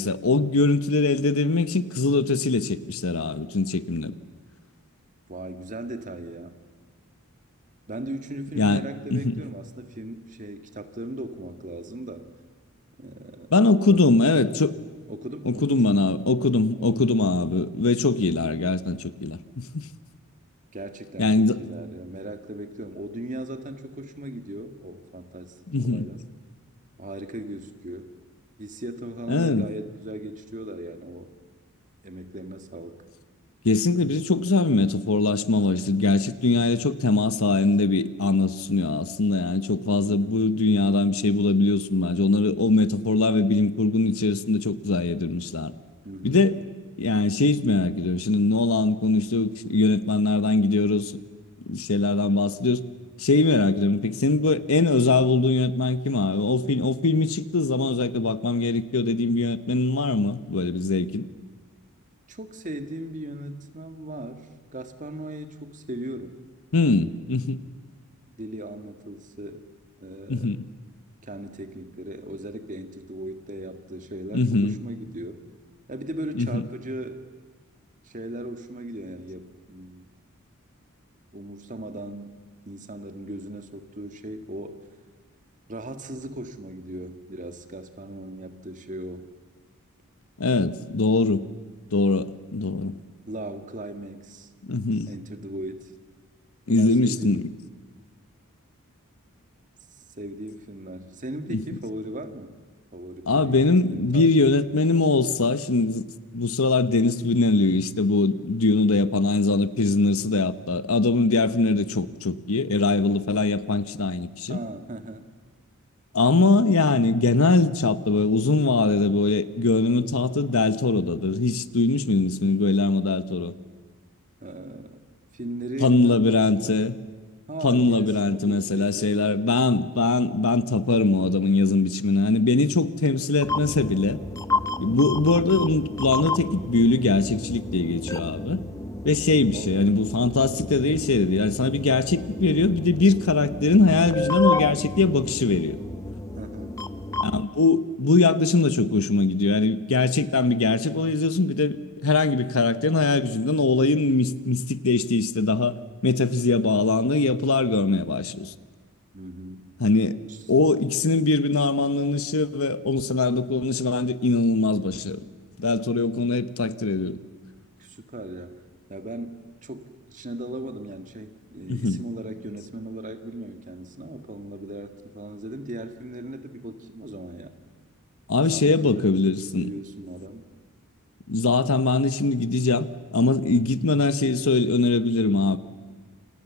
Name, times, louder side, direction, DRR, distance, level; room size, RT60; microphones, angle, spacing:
voice 1, 0.0-4.1 8.6-8.8 9.1-9.3 13.5-14.7 15.4-19.8 21.2-21.6 25.7-26.1 29.3-29.7 33.6-45.7 46.2-46.6 47.0-51.1 51.7-52.8 53.2-61.3 66.7-67.6 70.3-70.6 74.3-74.8 76.4-76.6 90.4-91.5 91.9-92.9 94.6-95.1 96.7-97.5 101.5-101.6 103.3-106.0 106.3-114.6 116.1-123.5 125.8-126.9 127.6-134.2 134.8-138.6 139.0-145.8 147.2-155.8 156.0-158.5 159.8-160.2 160.5-165.2 165.6-167.2 171.7-172.0 178.3-179.7 181.3-185.6, left 3 dB, 70° left, 14 dB, 1.0 m, -22 dB
voice 2, 5.3-6.6 7.9-12.3 13.0-13.5 13.9-14.1 15.1-16.2 16.8-17.0 20.7-26.2 27.0-28.1 28.6-31.3 32.0-33.0 40.0-40.4 46.0-46.4 62.3-66.4 68.2-69.7 70.0-70.5 71.2-75.4 75.9-77.2 78.0-80.1 81.3-84.8 85.7-89.3 93.2-94.5 95.1-95.9 96.7-97.5 99.9-102.5 102.9-104.5 114.5-115.3 124.4-125.1 125.3-126.8 127.5-129.5 139.5-139.9 146.4-146.7 159.1-159.6 160.3-160.4 167.8-168.5 168.9-169.3 169.6-177.5 178.5-179.1 179.6-180.4 183.5-183.8, right 1 dB, 35° right, 8 dB, 1.8 m, -37 dB
sound 1, 133.4-147.4, left 3 dB, 15° left, 0.8 m, -31 dB
29.0 x 27.5 x 7.3 m, 1.4 s
head